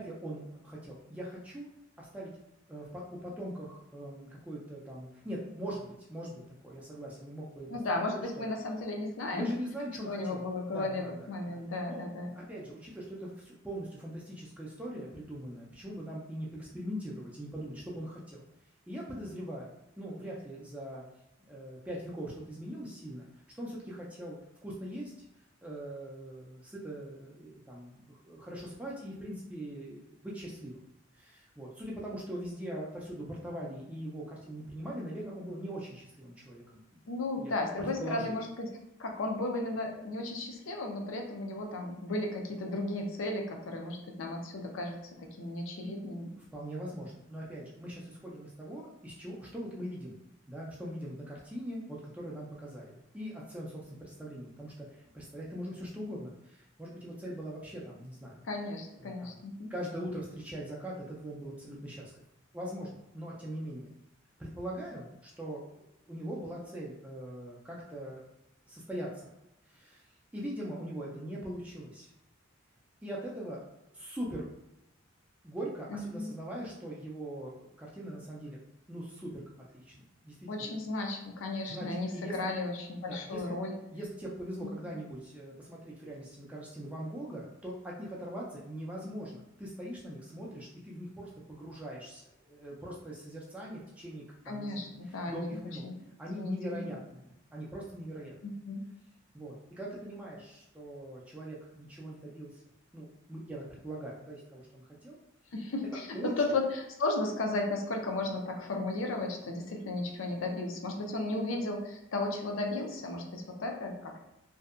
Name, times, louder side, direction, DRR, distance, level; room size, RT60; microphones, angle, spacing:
voice 1, 0.0-1.7 2.0-2.3 2.7-7.7 8.1-8.5 9.3-10.4 10.7-11.1 11.5-11.6 11.8-12.0 12.5-18.4 18.9-19.7 20.0-21.0 21.4-23.3 23.5-24.4 24.6-25.1 25.6-30.7 31.1-37.0 37.4-37.5 37.8-38.3 46.5-50.2 50.5-58.5 59.0-59.4 59.7-62.2 62.5-63.9 64.4-68.2 68.7-69.3 69.7-70.0 70.3-72.1 73.0-73.6 73.9-74.5 75.4-78.6 78.9-79.4 79.7-79.9 80.2-80.7 81.7-81.9 82.1-82.3 83.1-83.4 83.9-95.8 96.2-98.3 99.3-102.6 102.9-105.2 106.1-106.3, right 1 dB, 5° right, -5 dB, 0.3 m, -41 dB
voice 2, 7.7-9.5 10.0-12.3 37.1-38.5 39.0-46.3 58.4-59.7 75.9-76.3 80.5-83.7 84.6-84.7 94.5-95.9 96.4-96.9 98.4-98.8 105.5-114.2, left 2 dB, 75° left, 2 dB, 0.5 m, -35 dB
2.6 x 2.1 x 2.4 m, 0.85 s
head